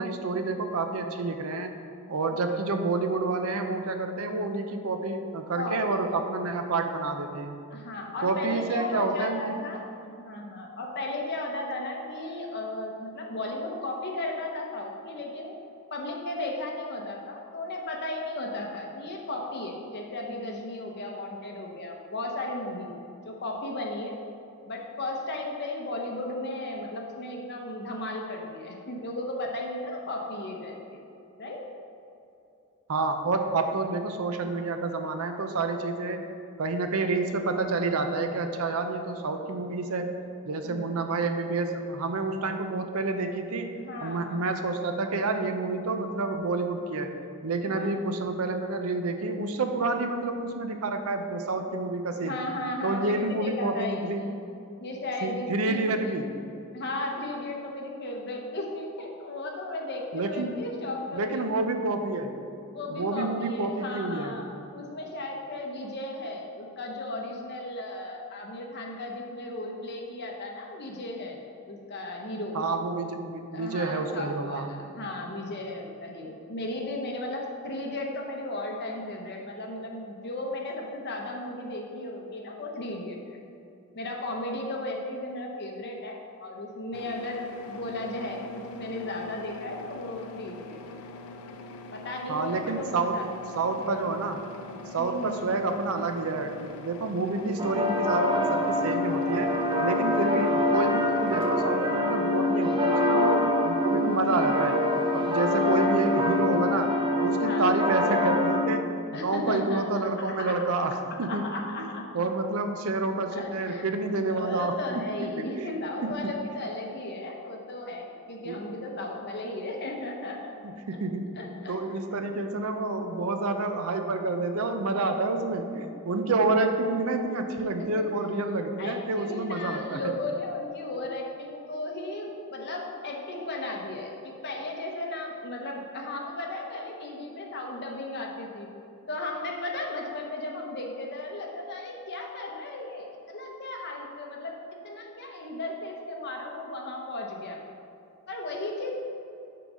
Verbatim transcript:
Story देखो काफी अच्छी लिख रहे हैं। और जबकि जो बॉलीवुड वाले हैं वो क्या करते हैं, वो उन्हीं की कॉपी करके और अपना नया पार्ट बना देते हैं। हाँ, और कॉपी पहले क्या से क्या हो होता है जाता कि था। हाँ हाँ, और पहले क्या होता था ना कि अ, मतलब बॉलीवुड कॉपी करता था साउथ की, लेकिन पब्लिक ने देखा नहीं होता था, तो उन्हें पता ही नहीं होता था कि ये कॉपी है। जैसे अभी गजनी हो गया, वांटेड हो गया, बहुत सारी मूवीज है जो कॉपी बनी है। बट फर्स्ट टाइम पे ही बॉलीवुड में मतलब उसने एकदम धमाल कर दिया है लोगों को पता ही नहीं था कॉपी है करके। राइट। हाँ, और अब तो देखो सोशल मीडिया का जमाना है, तो सारी चीजें कहीं ना कहीं रील्स पे पता चल ही जाता है कि अच्छा यार ये तो साउथ की मूवीज है। जैसे मुन्ना भाई एमबीबीएस हमें उस टाइम पे बहुत पहले देखी थी। और मैं, हाँ मैं सोचता था कि यार ये मूवी तो मतलब बॉलीवुड की है। लेकिन अभी कुछ समय पहले मैंने रील देखी, उससे पुरानी मतलब उसमें दिखा रखा है साउथ की मूवी का सीन। हाँ हाँ तो हाँ, ये मैंने भी भी मूवी देखा था कॉपी ये निकली। सीन। ये शायद थ्री इसकी इडियट भी। हाँ, थ्री इडियट तो मेरी फेवरेट थी वो तो मैं देखते हुए लेकिन इतनी शॉक्ड हो लेकिन गई वो थी। भी कॉपी है। वो भी वो भी मूवी कॉपी है, कॉपी की हुई है। हाँ। उसमें शायद से विजय है, उसका जो ओरिजिनल आमिर खान का जिसने रोल प्ले किया था ना, विजय है उसका हीरो। हाँ वो विजय वि- विजय है हाँ, उसका साउथ हीरो, हाँ। वाला। हाँ, विजय है उसका हीरो। मेरी भी मेरे मतलब थ्री इडियट तो मेरी ऑल टाइम फेवरेट, मतलब मतलब जो मैंने सबसे ज्यादा मूवी देखी होगी ना वो थ्री इडियट है। मेरा कॉमेडी तो वैसे भी मेरा फेवरेट है, और उसमें अगर बोला जाए कि जो मैंने ज्यादा देखा है तो वो थ्री इडियट है। पता नहीं हाँ, क्यों लेकिन वो साउथ दिखा। साउथ का जो है ना, साउथ का हम्म। स्वैग अपना अलग ही है। देखो मूवी की स्टोरी उनकी ज्यादातर सबकी सेम ही होती है। लेकिन फिर भी कोई भी मूवी देखो साउथ की, मतलब बोर नहीं होते उसमें। मूवी में मजा आ जाता है। अब जैसे कोई भी एक हीरो होगा ना, उसकी हाँ तारीफ ऐसे करते हैं कि गाँव का इकलौता लड़कों में लड़का और मतलब शेरों का शेर, किडनी देने वो वाला तो है ही साउथ वालों की तो अलग ही है, वो तो है क्योंकि हम भी तो साउथ वाले ही है तो इस तरीके से ना वो बहुत ज्यादा हाइपर कर देते हैं और मजा आता है उसमें। उनकी ओवर एक्टिंग भी ना इतनी अच्छी लगती है और रियल लगती है कि एक्चुअली उसमें ना, मजा आता है। लोगों ने उनकी ओवर एक्टिंग को ही मतलब एक्टिंग बना दिया है कि पहले जैसे ना, मतलब हमें पता है पहले टीवी पे साउथ डबिंग आती थी, तो हमने पता है बचपन में जब हम देखते थे अरे लगता था अरे क्या कर रहा है ये, इतना क्या हाई, मतलब इतना क्या, इधर से इसने मारा वो वहां पहुंच गया। पर वही चीज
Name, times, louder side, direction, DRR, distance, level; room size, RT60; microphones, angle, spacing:
voice 1, 0.0-1.7 2.1-7.5 8.2-9.6 32.9-36.2 36.6-40.1 40.5-47.2 47.4-52.4 52.8-54.2 55.2-56.3 60.1-60.6 61.1-62.3 62.9-64.3 72.5-74.7 92.3-93.2 93.5-94.4 94.9-99.5 99.8-104.8 105.1-106.9 107.2-111.5 111.8-114.8 115.4-115.7 116.2-116.3 118.5-118.6 120.6-121.4 121.7-130.1, right 3 dB, 80° right, 7 dB, 0.6 m, -29 dB
voice 2, 5.5-6.2 7.7-15.6 15.9-22.9 23.2-24.1 24.6-31.0 31.4-31.6 40.6-41.0 43.9-44.4 47.7-48.0 52.2-54.4 54.8-56.0 56.7-61.4 62.7-64.4 64.7-71.4 71.7-72.6 73.5-83.4 83.9-90.8 91.9-93.3 95.0-95.4 105.3-106.0 107.4-107.8 109.1-110.6 111.3-112.0 113.3-113.9 114.3-120.5 121.4-121.8 122.1-122.3 127.8-128.0 128.8-138.7 139.1-144.5 144.8-147.6 148.3-149.0, left 2 dB, 50° left, 0 dB, 1.0 m, -35 dB
sound 1, 86.9-102.6, left 3 dB, 85° left, 0.5 m, -44 dB
sound 2, 97.6-108.6, left 1 dB, 20° right, 0.5 m, -25 dB
6.7 x 3.9 x 6.2 m, 2.6 s
head